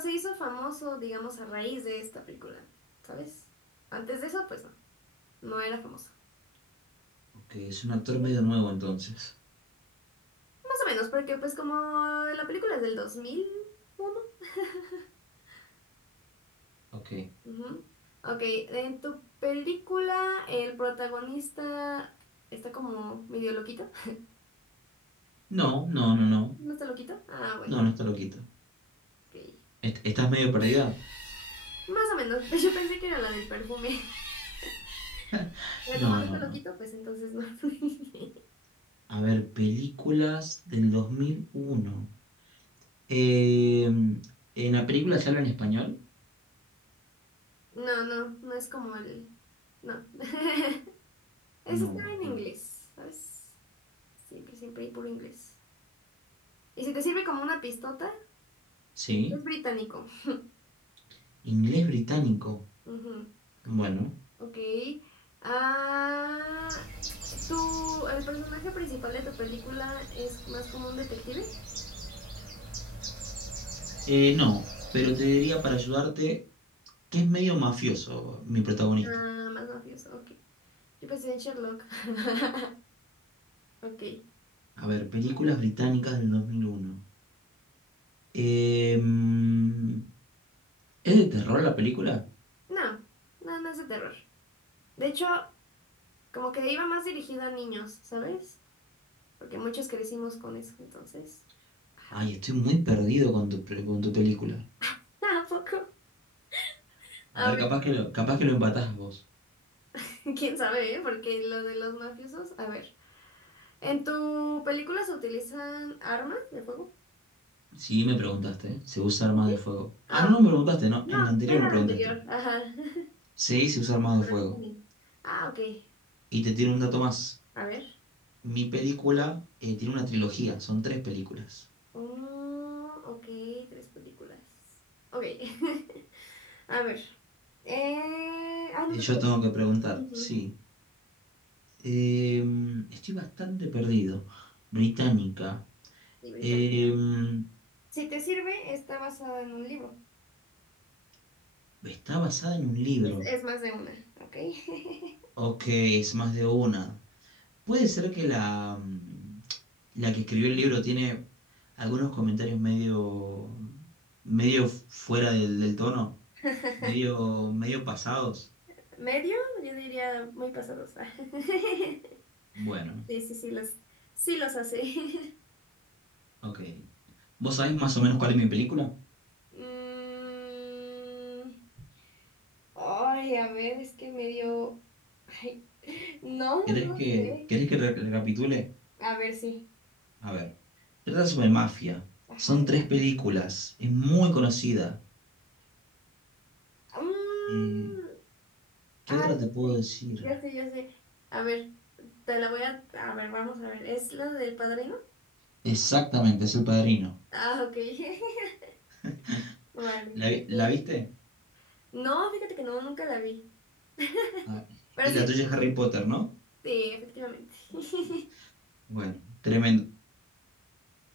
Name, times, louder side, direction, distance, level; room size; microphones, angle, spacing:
voice 1, 0.0-2.6 3.1-3.3 3.9-4.7 5.4-6.1 8.2-8.3 10.6-15.1 15.5-15.7 17.4-17.8 18.2-22.1 22.5-24.2 26.6-27.8 29.3-29.6 31.9-34.2 35.1-35.4 35.9-38.3 47.7-49.3 49.8-50.8 51.7-52.6 53.0-53.1 54.3-55.4 56.8-58.2 59.1-60.4 62.9-63.3 64.4-66.9 67.3-71.5 79.0-80.2 81.0-82.8 83.8-84.2 85.2-85.4 92.7-93.0 93.4-94.2 95.0-95.5 96.3-98.5 99.4-101.3 102.0-102.3 104.8-104.9 105.2-105.9 106.5-107.7 109.9-116.9 119.3-119.6 120.1-120.4 121.1-123.1 124.4-124.8 125.2-125.8 127.6-127.9 131.9-134.4 135.1-137.1 137.6-139.2 139.9-140.3 146.2-146.9 147.9-149.9 153.0-155.1 166.4-167.0 169.0-172.0 172.5-172.8 173.1-173.7 174.2-175.3 179.5-181.6 182.8-184.8 185.3-187.5 189.0-189.6 192.3-193.1 196.9-198.2 199.1-199.8 200.2-201.0 201.3-201.7 202.0-205.0 207.3-208.7 209.7-211.0 211.9-213.4 214.0-214.5 215.0-215.3 216.6-218.3, left 2 dB, 15° left, 0.9 m, -34 dB
voice 2, 7.5-9.3 17.1-17.2 25.5-26.6 27.7-28.5 29.8-30.9 35.3-36.4 39.1-42.1 43.1-44.2 44.6-45.9 51.7-52.0 52.2-52.4 59.0-59.3 61.4-62.6 63.6-64.1 74.1-74.6 74.9-76.4 77.1-79.1 84.8-87.0 88.3-90.1 91.0-92.2 102.1-104.6 107.3-109.2 117.7-119.8 120.1-122.0 123.4-124.5 126.3-127.3 128.4-131.6 138.9-140.5 141.8-145.6 146.4-147.4 151.8-153.2 155.4-157.0 157.7-159.4 159.9-161.2 161.8-163.8 164.2-166.1 166.8-168.4 172.6-173.0 176.4-176.7 177.4-178.9 186.7-188.6 190.2-190.5 191.1-192.0 192.4-195.0 197.5-197.9 199.1-200.3 205.6-207.1 209.0-209.5 209.8-211.0 214.5-214.6 215.0-216.3 218.9-219.8, equal, 65° right, 1.5 m, -27 dB
sound 1, 30.6-36.3, equal, 10° right, 1.4 m, -43 dB
Bird, 66.4-76.0, right 2 dB, 40° right, 1.4 m, -41 dB
3.5 x 2.9 x 3.1 m
head